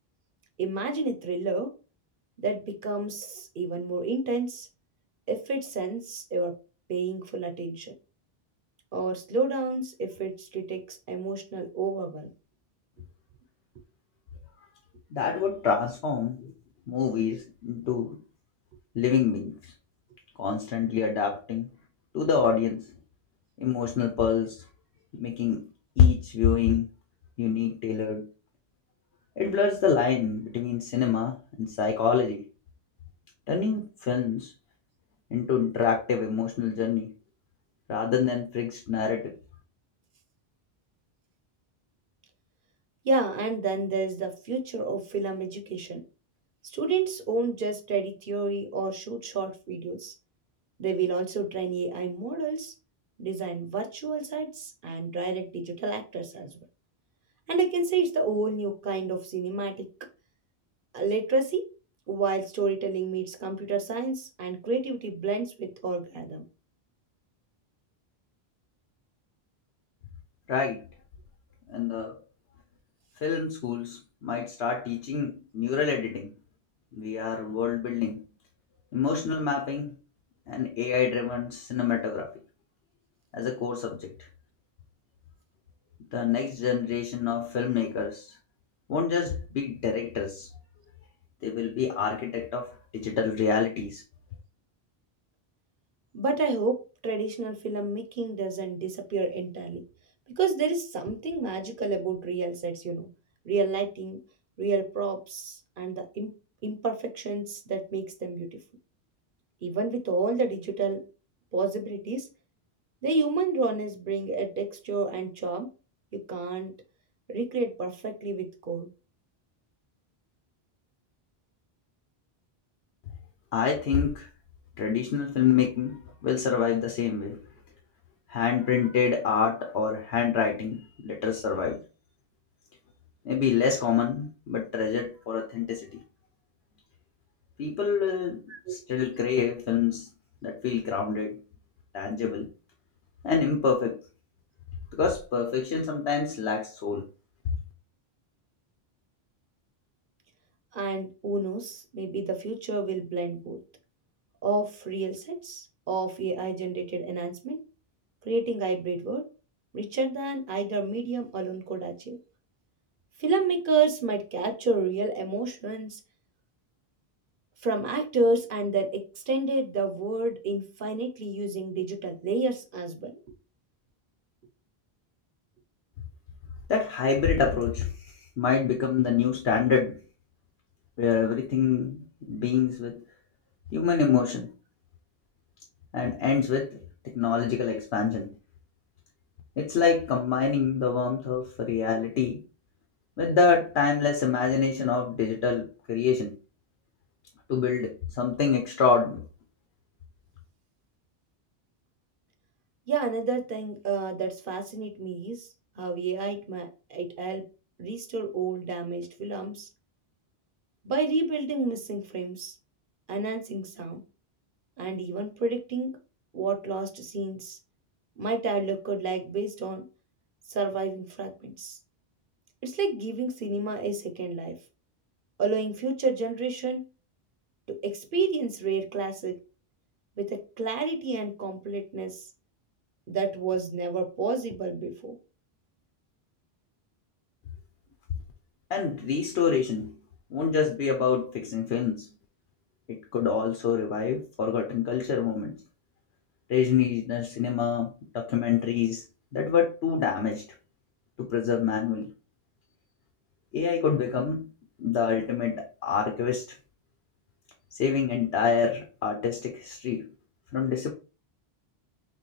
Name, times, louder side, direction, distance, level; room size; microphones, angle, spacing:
voice 1, 0.6-1.7 2.4-4.7 5.3-6.5 6.9-7.9 8.9-12.3 15.6-15.7 43.0-46.0 46.6-50.1 50.8-52.7 53.2-56.6 57.5-59.9 60.9-61.6 62.1-66.4 96.1-96.8 97.0-99.8 100.4-103.1 103.4-104.2 104.6-106.3 106.6-108.5 109.6-111.0 111.5-112.3 113.0-115.7 116.1-116.7 117.3-118.9 138.5-138.7 150.7-153.6 154.4-157.6 158.2-159.2 159.7-162.2 163.2-166.0 167.6-173.2 202.9-205.5 205.8-207.4 207.8-209.7 210.8-212.6 213.1-214.0 214.8-215.9 216.3-217.6 218.2-219.8 220.5-221.8 222.6-224.6 225.4-226.8 227.7-229.3 230.2-232.3 233.1-235.2, right 3 dB, 60° right, 0.9 m, -30 dB
voice 2, 15.1-16.5 16.9-18.2 18.9-19.7 20.4-21.7 22.1-22.9 23.6-24.6 25.1-25.7 26.0-26.9 27.4-28.3 29.4-32.4 33.5-34.5 35.3-37.1 37.9-39.4 70.5-70.8 71.7-72.2 73.2-76.3 77.0-78.2 78.9-80.0 80.5-82.3 83.3-84.3 86.1-88.3 88.9-90.5 91.4-94.0 123.5-124.3 124.8-127.4 128.3-131.8 133.2-136.0 137.6-138.4 138.7-140.1 140.4-141.4 141.9-142.5 143.2-144.0 144.9-147.0 176.7-180.0 181.0-183.0 183.7-184.5 185.9-186.8 187.1-188.3 189.6-192.4 193.2-196.3 197.5-199.2 238.7-240.0 240.3-242.1 242.9-245.6 246.5-249.0 249.3-250.5 251.2-252.1 253.5-254.4 254.8-256.4 257.7-260.1 260.5-260.9, left 7 dB, 90° left, 1.0 m, -26 dB
6.1 x 2.3 x 3.0 m
omnidirectional pair, 1.1 m